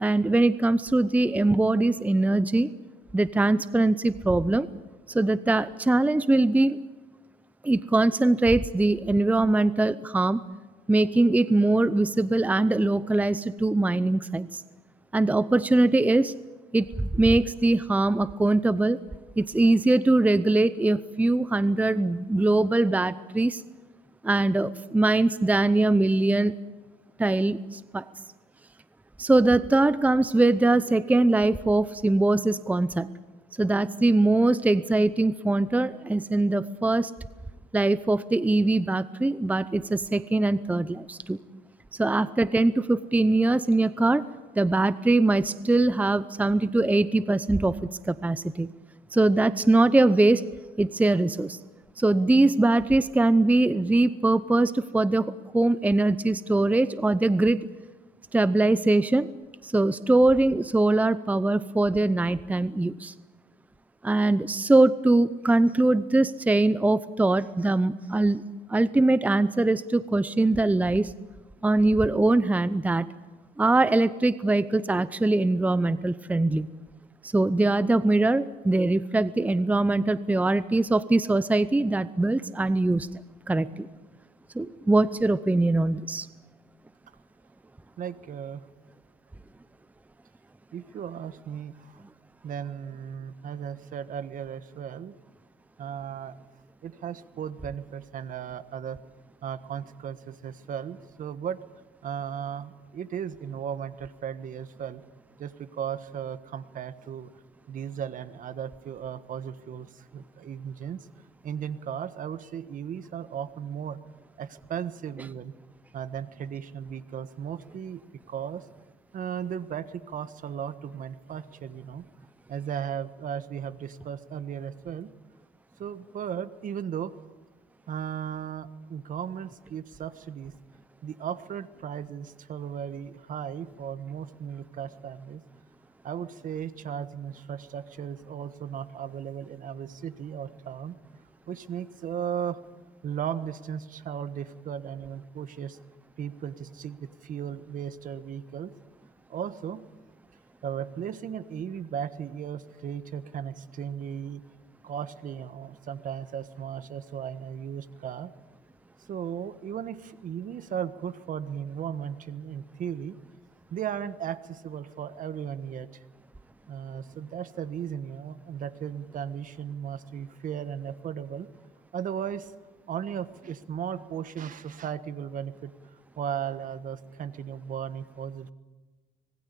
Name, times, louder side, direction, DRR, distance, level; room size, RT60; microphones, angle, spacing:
voice 1, 0.0-2.7 3.1-4.7 5.1-6.8 7.6-10.4 10.9-14.6 15.1-16.3 16.7-16.9 17.1-19.0 19.4-23.6 24.2-26.5 27.2-28.0 29.2-33.1 33.6-37.1 37.7-41.4 42.0-44.3 44.6-47.8 48.1-48.7 49.1-50.4 50.8-51.6 52.0-57.6 58.3-59.3 59.6-63.1 64.0-68.4 68.7-71.1 71.6-73.1 73.6-76.7 77.2-83.1 83.5-83.9 84.5-86.3, right 2 dB, 10° right, 15 dB, 0.7 m, -22 dB
voice 2, 88.0-88.6 90.7-92.0 92.4-95.1 95.8-96.4 96.8-99.0 99.4-101.6 102.0-105.0 105.4-107.3 107.7-111.1 111.4-114.0 114.4-115.5 115.9-118.7 119.1-122.0 122.5-125.1 125.8-127.1 127.9-130.5 131.0-135.4 136.0-140.9 141.5-142.6 143.0-145.8 146.2-148.7 149.3-149.8 150.6-154.4 154.8-158.3 159.0-163.1 163.7-166.0 166.7-171.5 171.9-172.5 172.9-175.7 176.2-178.5, right 8 dB, 50° right, 13 dB, 1.4 m, -36 dB
25.5 x 20.5 x 8.5 m, 1.3 s
cardioid pair, 110°, 17 cm